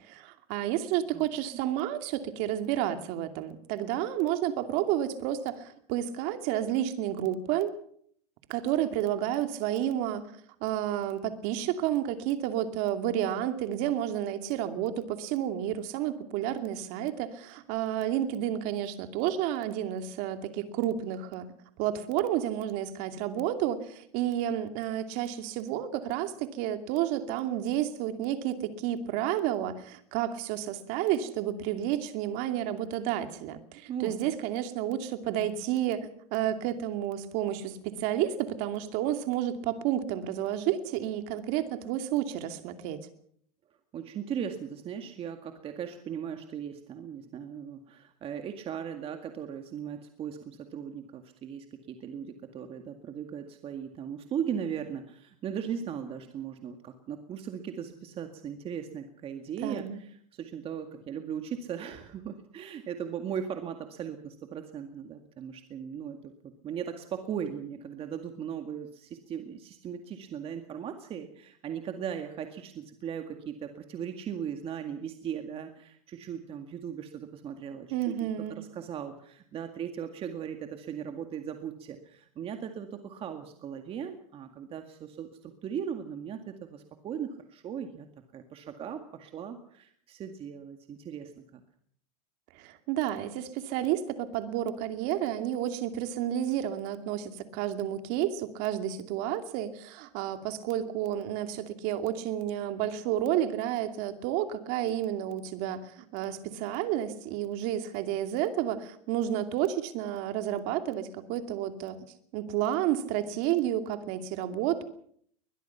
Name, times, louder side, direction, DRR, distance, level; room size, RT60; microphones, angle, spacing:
voice 1, 0.1-7.8 8.5-10.2 10.6-21.5 21.8-43.0 59.6-60.0 77.9-78.6 92.5-112.0 112.3-114.8, right 11 dB, 50° right, 8 dB, 2.6 m, -31 dB
voice 2, 43.9-88.1 88.3-91.6, right 8 dB, 30° right, 6 dB, 2.0 m, -38 dB
21.5 x 21.5 x 5.8 m, 0.64 s
supercardioid pair, 130°, 19 cm